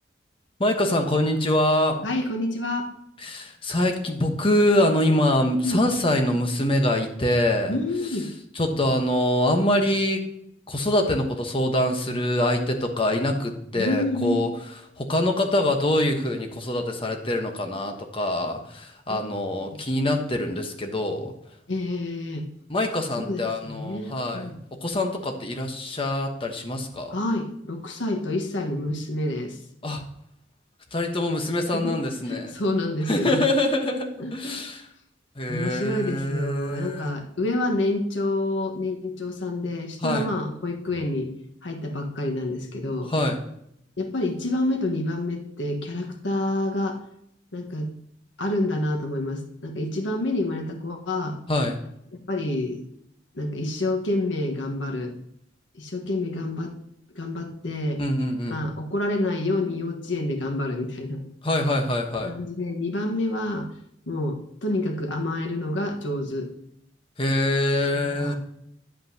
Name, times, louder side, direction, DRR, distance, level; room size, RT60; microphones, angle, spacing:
voice 1, 0.6-2.1 3.2-7.8 8.5-10.2 10.7-14.5 15.0-21.3 22.7-24.5 24.8-27.1 29.8-30.0 30.9-32.6 33.1-34.8 35.4-37.2 40.0-40.3 43.1-43.4 51.5-51.8 58.0-58.6 61.4-62.3 67.2-68.3, left 1 dB, 30° left, 4 dB, 1.2 m, -24 dB
voice 2, 2.0-2.9 5.6-5.8 7.7-8.3 13.8-14.4 19.1-19.3 19.7-19.8 21.7-22.4 23.2-24.6 27.1-29.6 31.8-32.0 32.3-33.4 34.2-34.6 35.5-41.3 41.6-43.1 44.0-47.0 47.5-47.9 48.4-51.4 52.3-52.8 53.3-55.1 55.8-56.7 57.1-58.0 58.5-61.2 62.2-63.7 64.1-66.5 67.9-68.3, left 1 dB, 80° left, 3 dB, 1.4 m, -28 dB
9.8 x 8.2 x 2.9 m, 0.75 s
head